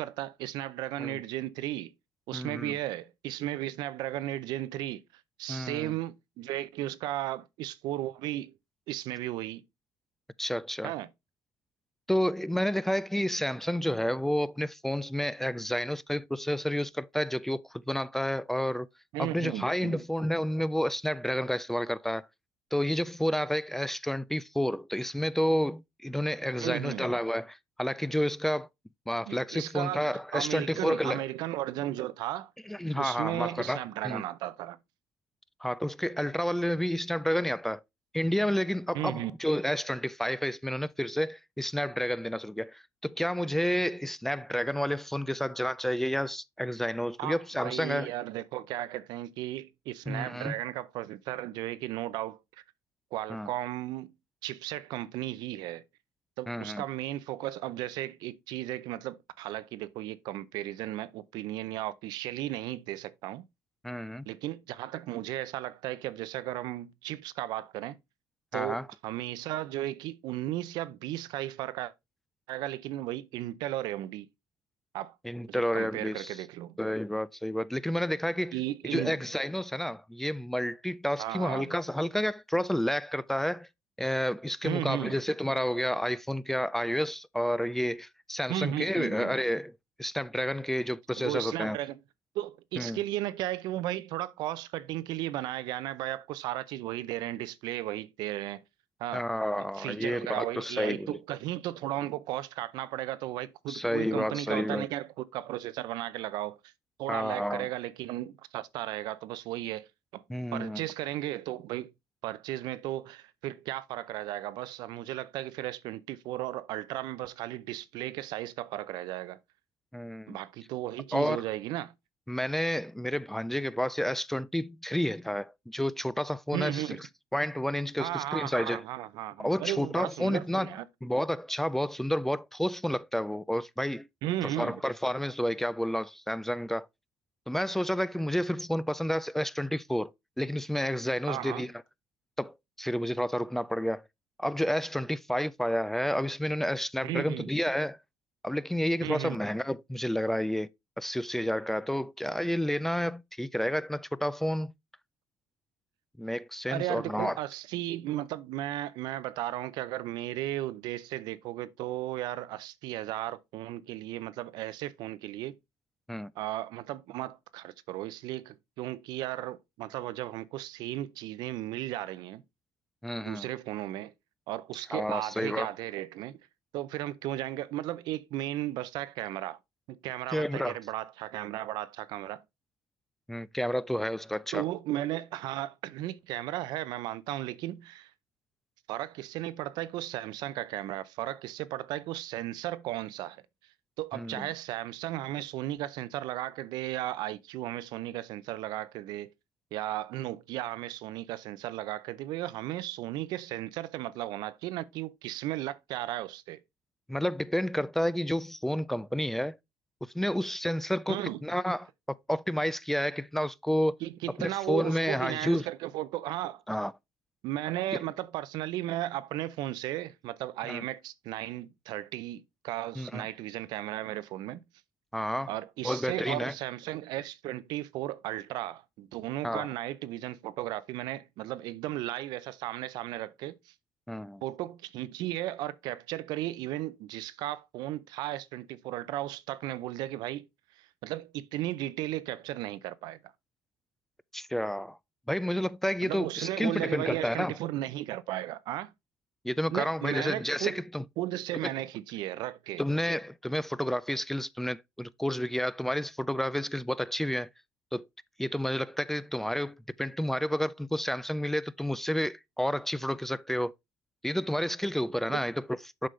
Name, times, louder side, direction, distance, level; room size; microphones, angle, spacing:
voice 1, 0.0-1.9 2.3-5.0 5.4-8.5 8.9-9.6 10.8-11.1 19.1-20.0 26.6-27.1 29.3-30.1 30.3-32.5 33.0-34.8 38.9-39.3 47.2-52.4 53.1-54.1 54.4-55.8 56.4-63.4 64.3-68.0 68.5-71.9 72.5-74.3 74.9-75.1 75.5-76.8 78.5-79.2 81.2-81.7 84.6-85.1 88.5-89.4 91.2-92.0 92.3-98.6 99.0-99.3 99.8-106.6 107.0-109.9 110.1-110.2 110.5-111.9 112.2-119.4 120.3-121.9 126.5-127.0 128.0-130.9 134.2-134.8 141.3-141.7 147.0-147.5 149.0-149.4 156.7-165.5 166.4-172.4 173.2-174.1 174.5-176.4 176.7-179.6 179.9-182.4 184.5-188.1 188.9-193.4 194.0-199.3 199.7-206.6 211.1-211.4 214.0-216.6 217.4-224.6 225.5-233.7 234.4-240.4 240.8-243.2 246.0-248.9 249.7-250.8 251.2-252.8 265.3-265.4, right 15 dB, 85° right, 0.5 m, -35 dB
voice 2, 2.3-2.8 5.5-5.9 10.4-10.9 12.1-18.9 19.2-22.3 22.7-28.7 29.1-31.2 32.7-34.2 35.6-37.8 38.1-48.1 50.1-50.5 53.3-53.5 56.5-56.8 63.8-64.3 68.5-68.9 75.2-76.4 76.8-78.6 78.8-83.7 84.0-89.7 90.0-91.8 92.8-93.0 99.1-101.2 103.7-104.9 107.1-107.7 110.3-110.8 119.9-120.4 121.1-121.4 122.3-127.1 127.3-128.8 129.4-130.8 131.0-134.1 134.6-136.9 137.5-140.1 140.4-141.7 142.4-144.0 144.4-148.0 148.4-150.7 151.0-154.7 156.2-157.4 166.1-166.3 173.0-173.5 174.9-175.7 180.3-180.8 183.3-184.6 194.1-194.5 207.1-209.6 210.1-214.0 214.4-215.7 216.7-216.9 220.6-220.8 223.0-223.3 225.1-225.5 225.8-226.5 229.4-229.7 234.1-234.4 244.3-245.0 245.3-247.5 249.4-251.0 252.8-257.5 257.9-258.1 258.4-263.7 264.2-266.1, equal, 5° left, 0.3 m, -30 dB
7.6 x 5.3 x 3.1 m
cardioid pair, 105°, 7 cm